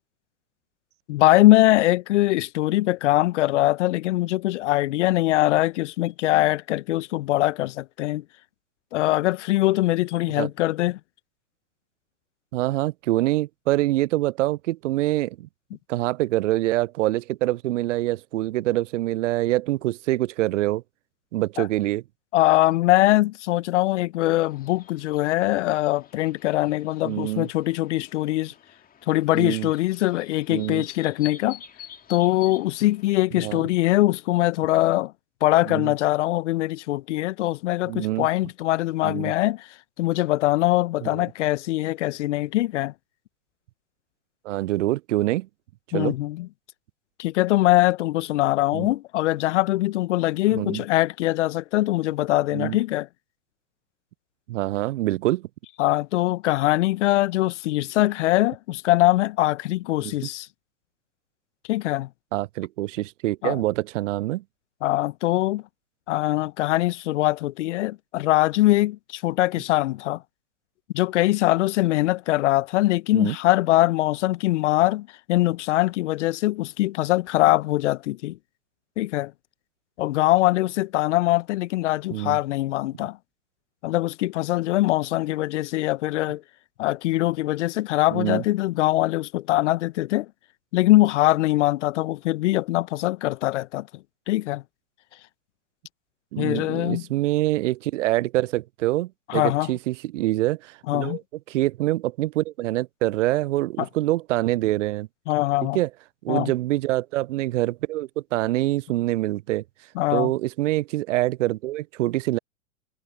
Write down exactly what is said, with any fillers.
भाई मैं एक स्टोरी पे काम कर रहा था, लेकिन मुझे कुछ आइडिया नहीं आ रहा है कि उसमें क्या ऐड करके उसको बड़ा कर सकते हैं। अ, अगर फ्री हो तो मेरी थोड़ी हाँ, हेल्प कर दे। हाँ, हाँ, क्यों नहीं। पर ये तो बताओ कि तुम्हें कहाँ पे कर रहे हो, या कॉलेज की तरफ से मिला है या स्कूल की तरफ से मिला है, या तुम खुद से ही कुछ कर रहे हो बच्चों के लिए। अ, मैं सोच रहा हूँ एक बुक जो है प्रिंट कराने का, मतलब उसमें हम्म। छोटी छोटी स्टोरीज, थोड़ी बड़ी हम्म। स्टोरीज एक एक हम्म। पेज की रखने का। तो उसी की एक हाँ। स्टोरी है, उसको मैं थोड़ा बड़ा करना हम्म। चाह रहा हूँ। अभी मेरी छोटी है, तो उसमें अगर कुछ हम्म। पॉइंट तुम्हारे दिमाग में हम्म। आए तो मुझे बताना, और बताना हम्म। कैसी है कैसी नहीं, ठीक है। हाँ, जरूर, क्यों नहीं। हम्म चलो। हम्म ठीक है, तो मैं तुमको सुना रहा हम्म। हूँ। अगर जहाँ पे भी तुमको लगे कुछ हम्म। ऐड किया जा सकता है तो मुझे बता देना, हम्म। ठीक है। हाँ, हाँ, बिल्कुल। हाँ, तो कहानी का जो शीर्षक है उसका नाम है आखिरी हम्म। कोशिश। ठीक है। आखिरी कोशिश, ठीक है, हाँ बहुत अच्छा नाम है। हाँ, तो आ, कहानी शुरुआत होती है। राजू एक छोटा किसान था जो कई सालों से मेहनत कर रहा था, लेकिन हम्म। हर बार मौसम की मार या नुकसान की वजह से उसकी फसल खराब हो जाती थी। ठीक है। और गांव वाले उसे ताना मारते, लेकिन राजू हम्म। हार नहीं मानता। मतलब उसकी फसल जो है मौसम की वजह से या फिर अ, कीड़ों की वजह से खराब हो हम्म। जाती, तो गांव वाले उसको ताना देते थे। लेकिन वो हार नहीं मानता था, वो फिर भी अपना फसल करता रहता था। ठीक है। फिर हम्म, इसमें एक चीज ऐड कर सकते हो। एक हाँ हाँ अच्छी सी चीज है, हाँ मतलब वो खेत में अपनी पूरी मेहनत कर रहा है और हाँ उसको लोग ताने दे रहे हैं। हाँ हाँ ठीक है। वो हाँ जब भी जाता अपने घर पे उसको ताने ही सुनने मिलते। हाँ तो इसमें एक चीज ऐड कर दो, एक छोटी सी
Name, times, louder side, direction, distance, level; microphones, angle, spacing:
voice 1, 1.1-8.2 8.9-11.0 21.6-21.7 22.3-28.5 29.1-31.6 32.1-35.1 35.4-39.7 40.0-42.9 45.9-46.5 47.2-53.1 55.8-60.5 61.7-62.1 63.4-63.6 64.8-65.6 66.1-70.2 70.9-78.4 79.0-79.3 80.0-83.2 83.8-86.4 86.8-90.3 90.7-93.9 94.3-94.6 96.4-97.0 99.3-99.7 100.9-101.2 103.8-103.9 105.3-105.8 106.3-106.5 109.9-110.3, left 17 dB, 60° left, 1.1 m, -22 dB
voice 2, 12.5-15.5 15.9-20.8 21.3-22.0 27.0-27.5 29.3-29.7 30.5-30.8 33.4-33.7 35.7-35.9 37.8-38.3 39.0-39.3 41.0-41.3 44.4-45.5 45.9-46.1 48.7-48.9 50.5-50.8 52.5-52.8 54.5-55.5 60.0-60.1 62.3-64.4 73.1-73.4 82.1-82.4 88.1-88.4 96.3-101.2 101.5-105.1 105.7-105.9 106.2-109.6 110.1-112.4, right 16 dB, 60° right, 0.6 m, -25 dB
sound 1, 24.4-33.1, left 10 dB, 20° left, 2.2 m, -48 dB
hypercardioid pair, 100°, 41 cm